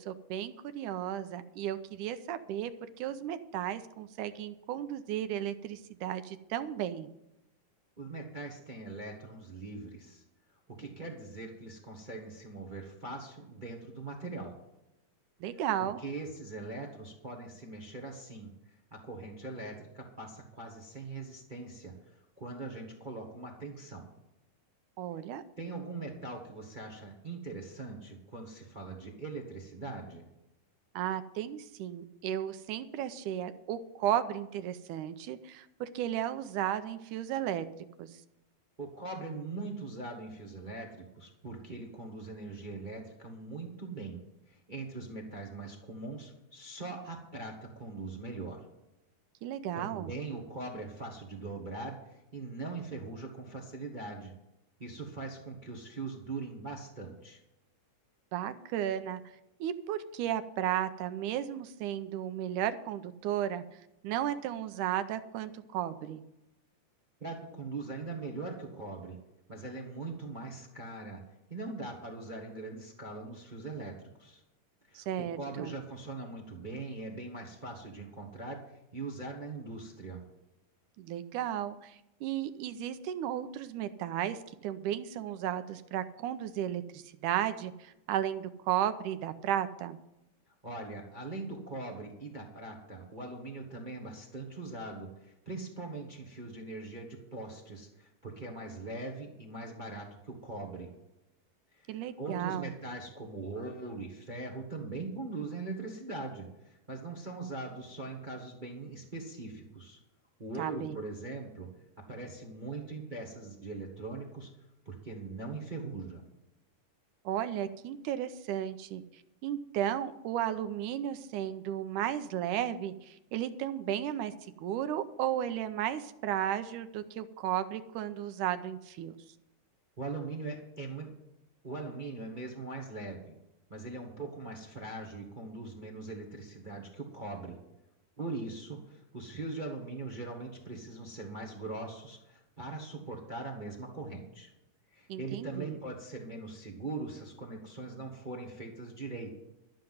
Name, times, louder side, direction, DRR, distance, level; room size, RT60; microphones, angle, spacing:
voice 1, 0.0-2.7 3.0-7.1 15.4-16.0 25.0-25.4 31.0-37.7 38.0-38.1 49.4-50.1 58.3-59.2 59.6-63.6 64.0-66.2 75.0-75.7 81.0-90.0 101.9-102.7 110.6-111.0 117.3-119.0 119.4-124.3 124.6-129.1 145.1-145.8, right 11 dB, 80° right, 11 dB, 2.1 m, -34 dB
voice 2, 8.0-10.2 10.8-14.5 15.8-18.5 18.9-21.9 22.4-24.1 25.6-30.3 38.8-40.9 41.1-44.2 44.5-48.6 49.7-52.0 52.3-54.3 54.8-57.4 67.2-69.2 69.5-71.2 71.5-73.9 74.2-74.4 74.9-80.2 90.6-100.9 101.7-110.0 110.4-111.7 112.1-114.5 114.8-116.2 130.0-131.1 131.6-133.3 133.7-137.6 138.2-144.5 144.9-149.4, right 3 dB, 35° right, 0 dB, 0.7 m, -41 dB
12.5 x 5.8 x 9.4 m, 0.90 s
omnidirectional pair, 3.8 m